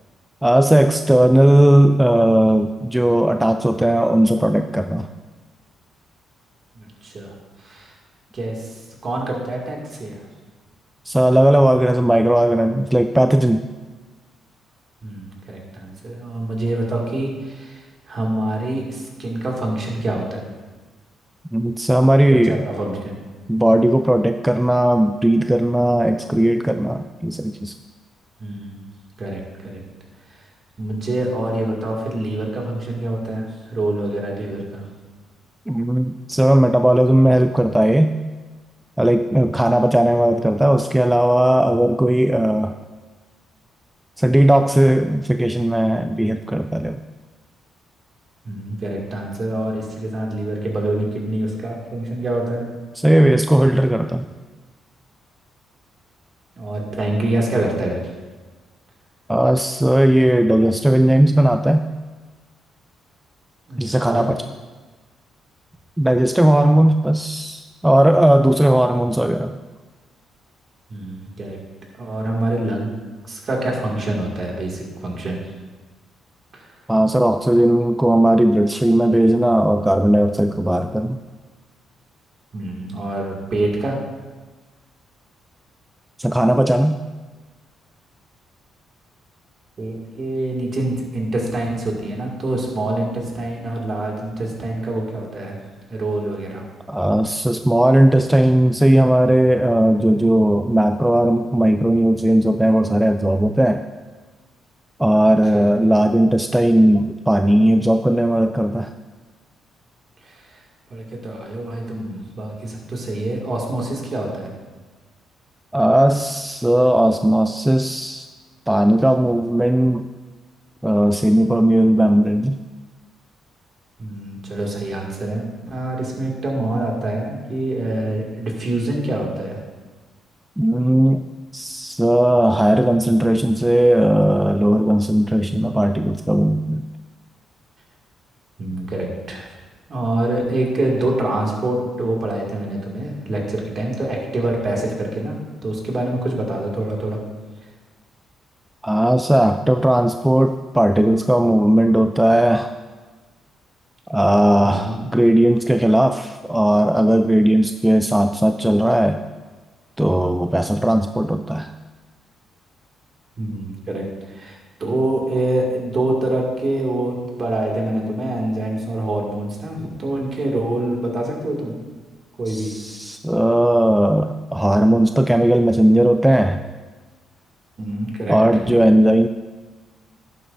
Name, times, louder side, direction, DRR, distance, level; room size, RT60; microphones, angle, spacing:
voice 1, 0.4-5.1 11.1-13.6 21.5-22.6 23.5-27.7 35.7-38.2 39.0-42.7 44.2-47.0 53.0-54.3 59.3-61.9 63.8-64.4 66.0-69.6 76.9-81.2 86.2-87.0 96.9-103.8 105.0-108.9 115.7-118.3 118.7-120.1 120.8-122.6 130.6-131.2 131.5-136.9 148.8-152.7 154.1-159.2 160.0-161.7 172.5-176.6 178.3-179.3, right 1 dB, 5° right, 7 dB, 0.3 m, -16 dB
voice 2, 6.7-7.3 7.6-7.9 8.3-10.2 15.0-20.5 22.3-23.2 28.4-28.8 29.2-29.8 30.8-34.8 48.5-52.7 56.6-58.0 63.7-64.3 70.9-71.6 72.0-72.9 73.3-75.4 76.5-76.7 82.5-84.0 89.8-95.6 95.9-96.6 105.5-105.7 110.2-110.6 110.9-114.5 124.0-129.6 138.6-139.5 139.9-147.2 154.6-155.0 163.4-171.9 172.4-172.7 177.8-178.4 178.6-178.7, right 1 dB, 45° right, -1 dB, 2.2 m, -25 dB
11.5 x 8.0 x 2.6 m, 1.3 s
cardioid pair, 90°, 0 cm